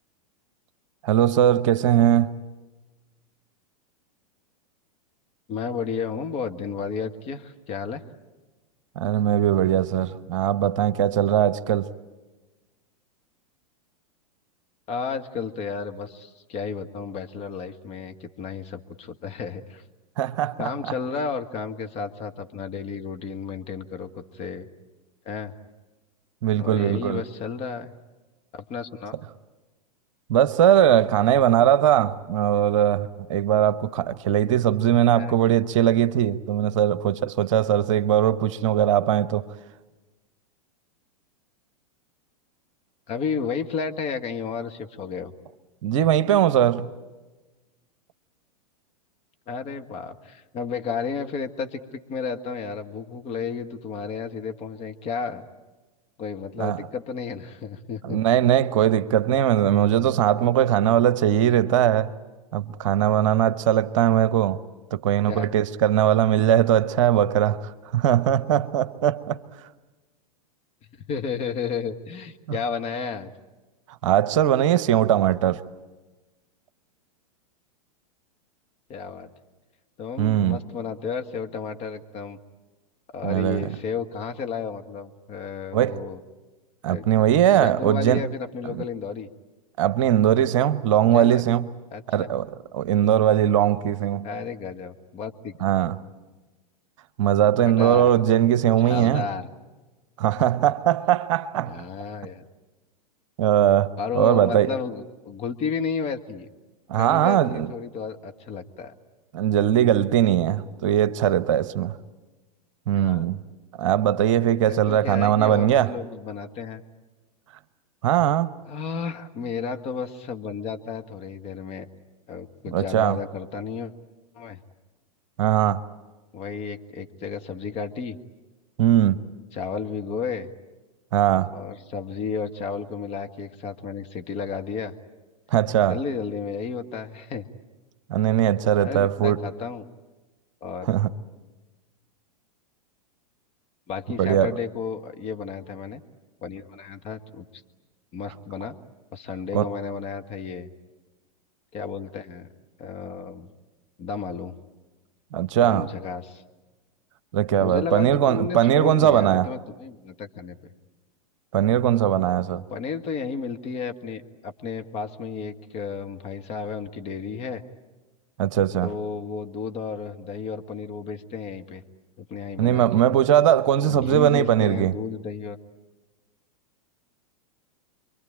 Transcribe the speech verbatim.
Hello sir, कैसे हैं? मैं बढ़िया हूँ। बहुत दिन बाद याद किया। क्या हाल है? अरे मैं भी बढ़िया सर। आप बताएं क्या चल रहा है आजकल? आजकल तो यार बस क्या ही बताऊँ, बैचलर लाइफ में कितना ही सब कुछ होता है। काम चल रहा है और काम के साथ साथ अपना डेली रूटीन मेंटेन करो खुद से। है। और बिल्कुल यही बिल्कुल। बस चल रहा है। अपना सुनाओ। बस सर, खाना ही बना रहा था। और एक बार आपको खा- खिलाई थी सब्जी, मैंने आपको बड़ी अच्छी लगी थी, तो मैंने सर पूछा सोचा सर से एक बार और पूछ लूं अगर आप आए तो। अभी वही फ्लैट है या कहीं और शिफ्ट हो गए हो? जी वहीं पे हूँ सर। अरे वाह। मैं बेकारी में फिर इतना चिकपिक में रहता हूँ यार। अब भूख भूख लगेगी तो तुम्हारे यहाँ सीधे पहुंचे क्या? कोई मतलब हाँ, दिक्कत तो नहीं है ना? नहीं नहीं, कोई दिक्कत नहीं है। मैं- मुझे तो साथ में कोई खाने वाला चाहिए ही रहता है। अब खाना बनाना अच्छा लगता है मेरे को, तो कोई ना कोई क्या? टेस्ट करने वाला मिल जाए तो अच्छा है, बकरा। क्या बनाया आज? आज सर बनाइए सेव टमाटर। क्या बात है। तुम हम्म। मस्त बनाते हो यार सेव टमाटर एकदम। और अरे ये सेव कहाँ से लाए हो? मतलब अ, वही, वो अ, अपनी वही है जयपुर वाली उज्जैन। या फिर अपनी लोकल इंदौरी? अपनी इंदौरी सेव, लौंग उज्जैन वाली वाली। सेव। अच्छा। अरे इंदौर वाली लौंग की सेव। अरे गजब, बहुत तीख। हाँ, मज़ा तो इंदौर और चटपटा। उज्जैन की सेव में ही है। शानदार। हाँ यार। अ, और और वो बताइए। मतलब घुलती भी नहीं है वैसी। हाँ गल जाती है हाँ, थोड़ी तो और अच्छा लगता है। जल्दी गलती नहीं है, तो ये अच्छा रहता है इसमें। हाँ। हम्म। आप बताइए फिर क्या चल रहा इसमें है, क्या खाना है वाना कि बन और गया? भी लोग बनाते हैं। हाँ। आह, मेरा तो बस सब बन जाता है थोड़ी ही देर में। अ, कुछ अच्छा। ज़्यादा वादा करता नहीं हूँ मैं। हाँ हाँ। वही एक एक जगह सब्जी काटी, हम्म। चावल भिगोए, हाँ। और सब्जी और चावल को मिला के एक साथ मैंने एक सीटी लगा दिया। अच्छा। जल्दी जल्दी में यही होता है। नहीं नहीं, अच्छा रहता है इतना फूड। खाता हूँ। और बाकी बढ़िया। सैटरडे को ये बनाया था मैंने, पनीर बनाया था तो मस्त बना। और संडे को और मैंने बनाया था ये, क्या बोलते हैं, अ, दम आलू। अच्छा। एकदम झकास। अरे क्या मुझे बात, लगा कि पनीर कौन तुमने पनीर छोड़ कौन सा दिया है, नहीं बनाया? तो मैं तुम्हें ही बनाता खाने पे। पनीर कौन सा बनाया सर? पनीर तो यहीं मिलती है अपने अपने पास में ही एक अ, भाई साहब है, उनकी डेयरी है। अच्छा अच्छा। तो वो दूध और दही और पनीर वो बेचते हैं यहीं पे, अपने यहाँ ही नहीं, मंगा मैं के। मैं पूछ रहा था कौन सी और सब्जी घी बनी बेचते पनीर हैं, की? दूध दही और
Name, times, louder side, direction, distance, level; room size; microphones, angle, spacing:
voice 1, 1.0-2.3 9.0-11.9 20.2-20.6 26.4-27.2 30.3-39.5 45.8-46.9 56.6-56.8 58.0-62.1 62.5-64.6 64.9-69.4 74.0-75.6 80.2-80.6 83.2-83.6 85.7-86.0 86.8-88.2 88.7-88.8 89.8-91.7 92.1-92.5 92.7-94.3 95.6-96.0 97.2-99.2 100.2-101.8 103.4-104.7 106.9-107.7 109.3-112.0 112.9-113.4 113.8-115.9 118.0-118.5 122.7-123.2 125.4-125.8 128.8-129.2 131.1-131.5 135.5-136.0 138.1-139.4 140.9-141.1 144.2-144.5 149.5-149.7 155.3-155.9 157.3-159.5 161.5-162.6 168.4-168.9 172.6-174.9, right 11 dB, 50° right, 0.9 m, -20 dB
voice 2, 5.5-8.0 14.9-19.8 20.6-24.7 25.2-25.5 26.6-27.9 28.5-29.2 35.1-35.3 43.1-45.3 49.5-55.4 56.2-58.2 65.3-65.5 70.9-73.3 78.9-79.3 80.0-82.4 83.1-86.2 86.9-89.3 91.0-91.5 91.9-92.3 94.2-95.5 97.7-98.1 98.8-99.5 101.7-102.4 104.0-106.5 106.9-109.0 112.9-113.3 114.7-116.8 118.7-121.9 122.3-123.9 124.3-124.6 126.3-128.2 129.5-130.5 131.5-134.9 135.9-137.5 138.8-139.9 140.6-140.9 143.9-146.0 146.4-147.6 148.1-148.7 149.1-150.7 151.7-152.5 152.8-153.5 154.0-154.6 155.6-156.4 157.6-160.6 162.7-167.6 168.8-171.8 172.2-172.8 173.8-175.6, left 6 dB, 30° left, 1.6 m, -32 dB
29.0 x 23.5 x 8.8 m
figure-of-eight pair, 100°, 20 cm